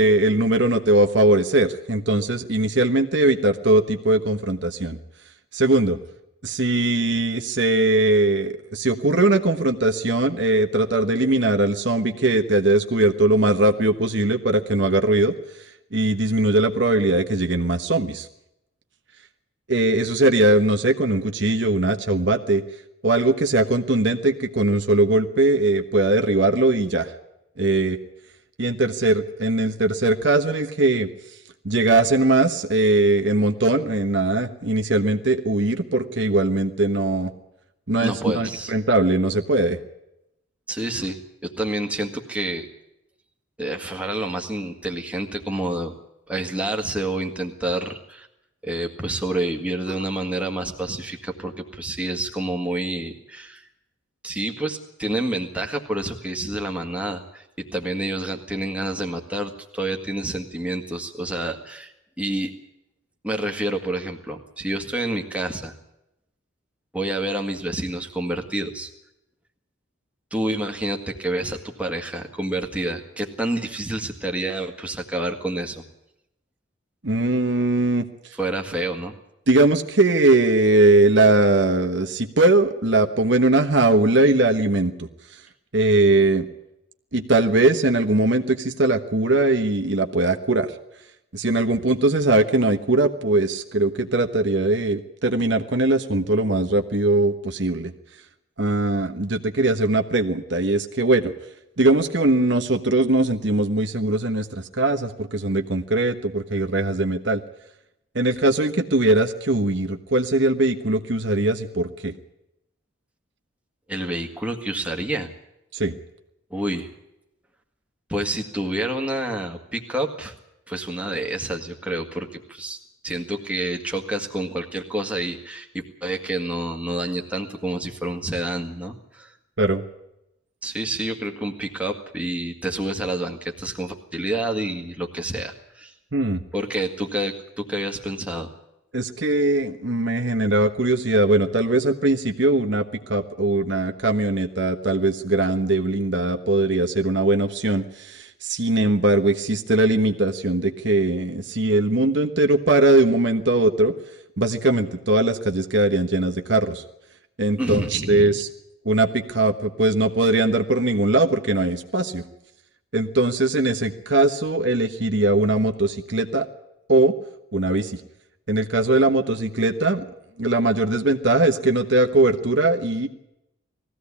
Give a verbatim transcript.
el número no te va a favorecer. Entonces, inicialmente evitar todo tipo de confrontación. Segundo, si, se, si ocurre una confrontación, eh, tratar de eliminar al zombie que te haya descubierto lo más rápido posible para que no haga ruido y disminuya la probabilidad de que lleguen más zombies. Eh, eso se haría, no sé, con un cuchillo, un hacha, un bate o algo que sea contundente que con un solo golpe eh, pueda derribarlo y ya. Eh, y en, tercer, en el tercer caso en el que llegasen más eh, en montón, eh, nada, inicialmente huir porque igualmente no, no, No es, no es puedes. rentable, no se puede. Sí, sí. Yo también siento que eh, fuera lo más inteligente como aislarse o intentar eh, pues sobrevivir de una manera más pacífica porque pues sí es como muy... Sí, pues tienen ventaja por eso que dices de la manada y también ellos ga- tienen ganas de matar, tú todavía tienes sentimientos, o sea, y me refiero, por ejemplo, si yo estoy en mi casa, voy a ver a mis vecinos convertidos. Tú imagínate que ves a tu pareja convertida, ¿qué tan difícil se te haría pues acabar con eso? Mm, Fuera feo, ¿no? digamos que la, si puedo, la pongo en una jaula y la alimento. Eh, y tal vez en algún momento exista la cura y, y la pueda curar. Si en algún punto se sabe que no hay cura, pues creo que trataría de terminar con el asunto lo más rápido posible. Ah, yo te quería hacer una pregunta y es que, bueno, digamos que nosotros nos sentimos muy seguros en nuestras casas porque son de concreto, porque hay rejas de metal. En el caso en que tuvieras que huir, ¿cuál sería el vehículo que usarías y por qué? El vehículo que usaría. Sí. Uy, pues si tuviera una pickup, pues una de esas, yo creo, porque pues siento que chocas con cualquier cosa y, y puede que no, no dañe tanto como si fuera un sedán, ¿no? Claro. Sí, sí, yo creo que un pickup y te subes a las banquetas con facilidad y lo que sea. Hmm. Porque tú qué, tú qué habías pensado. Es que me generaba curiosidad. Bueno, tal vez al principio una pickup o una camioneta tal vez grande, blindada, podría ser una buena opción. Sin embargo, existe la limitación de que si el mundo entero para de un momento a otro, básicamente todas las calles quedarían llenas de carros. Entonces, una pickup pues no podría andar por ningún lado porque no hay espacio. Entonces, en ese caso, elegiría una motocicleta o una bici. En el caso de la motocicleta, la mayor desventaja es que no te da cobertura y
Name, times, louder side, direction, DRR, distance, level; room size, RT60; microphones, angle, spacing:
voice 1, 0.0-5.0 5.5-6.0 6.4-15.3 15.9-18.3 19.7-22.6 23.0-27.1 27.6-28.0 28.6-31.1 31.6-37.3 37.9-39.8 77.0-78.0 79.5-85.1 85.7-86.5 87.1-90.7 91.3-97.9 98.6-101.3 101.8-107.4 108.1-112.1 115.7-115.9 129.6-129.8 136.1-136.4 138.9-153.9 154.4-156.8 157.4-158.5 158.8-162.2 162.9-166.5 166.9-167.1 167.5-168.0 168.5-170.0 170.4-173.1, right 2 dB, 60° right, 7 dB, 1.3 m, -20 dB
voice 2, 38.0-38.7 40.7-42.7 43.6-45.9 46.3-48.3 48.6-53.7 54.2-61.9 62.2-62.5 63.2-65.7 66.9-68.9 70.3-75.8 78.4-79.1 113.9-115.3 116.5-116.9 118.1-120.3 120.7-122.8 123.0-129.3 130.6-135.9 136.5-138.5 157.6-158.3, right 1 dB, 5° right, 2 dB, 1.9 m, -28 dB
20.5 x 15.5 x 8.4 m, 0.87 s
head